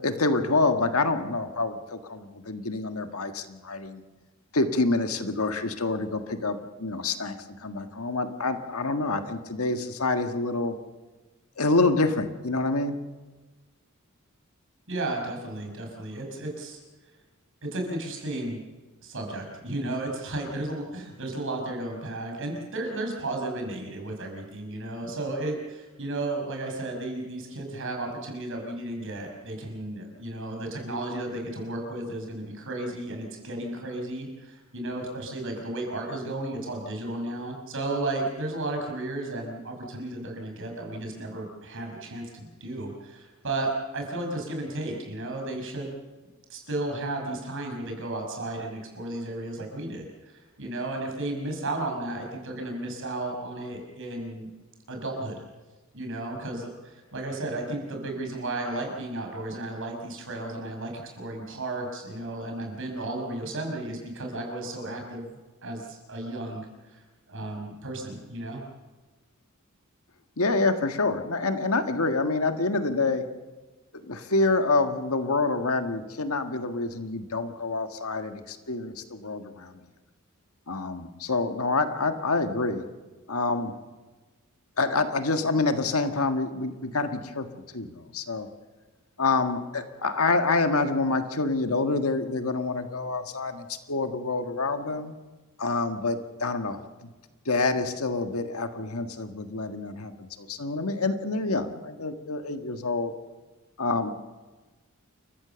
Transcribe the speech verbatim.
If they were twelve, like, I don't know if I would feel comfortable with them getting on their bikes and riding fifteen minutes to the grocery store to go pick up, you know, snacks and come back home. I, I, I don't know. I think today's society is a little, a little different. You know what I mean? Yeah, definitely, definitely. It's it's it's an interesting subject. You know, it's like there's a there's a lot there to unpack, and there there's positive and negative with everything. You know, so it you know, like I said, they, these kids have opportunities that we didn't get. They can, you know, the technology that they get to work with is going to be crazy, and it's getting crazy. You know, especially like the way art is going, it's all digital now. So like, there's a lot of careers and opportunities that they're going to get that we just never had a chance to do. But I feel like there's give and take, you know, they should still have these times where they go outside and explore these areas like we did, you know, and if they miss out on that, I think they're going to miss out on it in adulthood, you know, because like I said, I think the big reason why I like being outdoors and I like these trails and I like exploring parks, you know, and I've been to all over Yosemite is because I was so active as a young um, person, you know? Yeah, yeah, for sure. And, and I agree. I mean, at the end of the day, the fear of the world around you cannot be the reason you don't go outside and experience the world around you. Um, so, no, I, I, I agree. Um, I, I, I just, I mean, at the same time, we, we, we got to be careful too, though. So, um, I, I imagine when my children get older, they're, they're going to want to go outside and explore the world around them. Um, but I don't know. Dad is still a bit apprehensive with letting that happen so soon. I mean, and, and they're young, right? They're, they're eight years old. Um,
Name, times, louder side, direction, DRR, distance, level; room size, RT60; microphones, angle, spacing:
voice 1, 0.0-4.0 4.5-10.8 11.6-13.0 70.4-73.2 74.0-79.8 80.7-82.8 83.3-83.7 84.8-88.5 89.2-95.1 95.6-96.8 97.4-103.1 103.8-104.1, left 3 dB, 75° left, 7 dB, 1.6 m, -27 dB
voice 2, 14.9-16.8 17.6-18.6 19.0-45.9 46.5-54.5 54.9-55.4 55.9-67.0 67.3-68.6, right 2 dB, 60° right, 2 dB, 5.7 m, -34 dB
29.0 x 14.5 x 7.0 m, 1.2 s
head